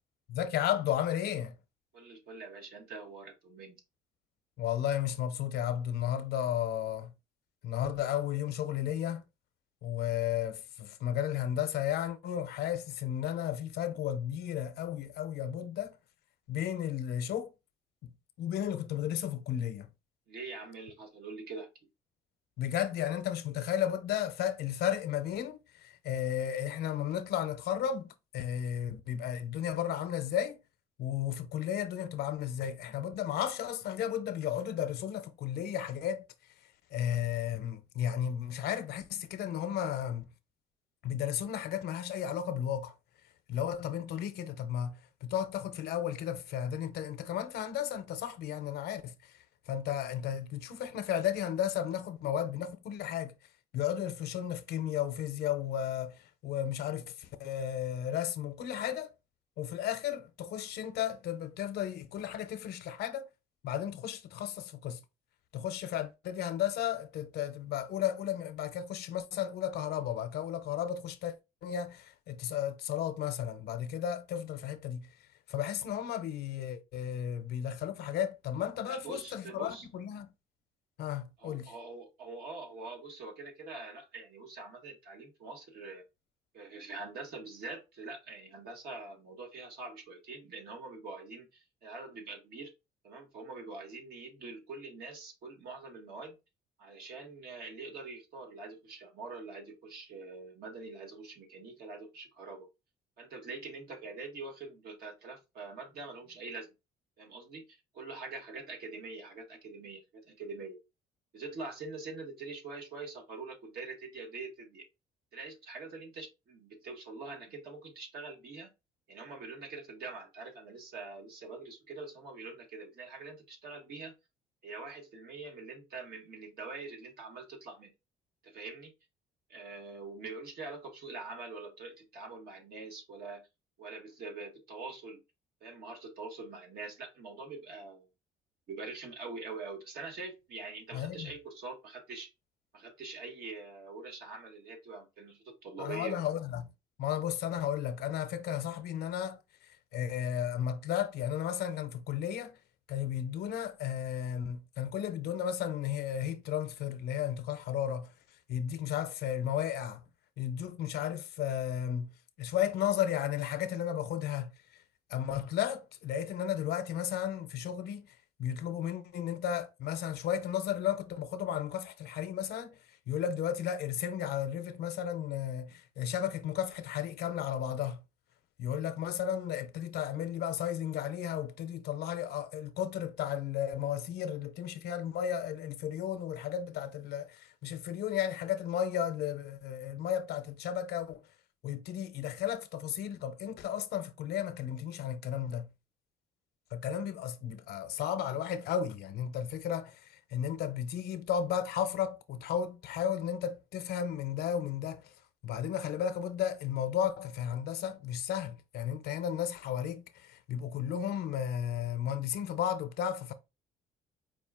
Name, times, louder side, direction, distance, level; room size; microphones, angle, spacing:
voice 1, 0.3-1.5 4.6-7.1 7.6-9.2 9.8-15.9 16.5-17.5 18.4-19.9 22.6-30.6 31.0-36.2 36.9-40.3 41.0-42.9 43.5-44.9 45.2-49.1 49.7-53.3 53.7-59.1 59.6-63.3 63.6-65.0 65.5-71.3 71.6-75.1 75.5-80.3 81.0-81.7 140.9-141.3 145.8-146.7 147.0-149.4 149.9-152.6 152.9-158.1 158.5-160.0 160.4-162.1 162.4-164.5 165.1-168.1 168.4-172.8 173.1-178.0 178.6-191.2 191.6-195.7 196.7-205.1 205.4-213.3, left 10 dB, 70° left, 0.7 m, -34 dB
voice 2, 1.9-3.8 20.3-21.7 78.9-79.9 81.4-86.0 86.5-92.7 93.0-96.4 96.8-102.7 103.2-106.7 107.2-107.6 107.9-110.8 111.3-114.8 115.3-118.7 119.1-124.1 124.6-127.9 128.4-128.9 129.5-133.4 133.8-135.2 135.6-138.1 138.7-142.3 142.7-146.2, right 3 dB, 65° right, 1.4 m, -44 dB
4.9 x 2.4 x 3.6 m
cardioid pair, 110°, 17 cm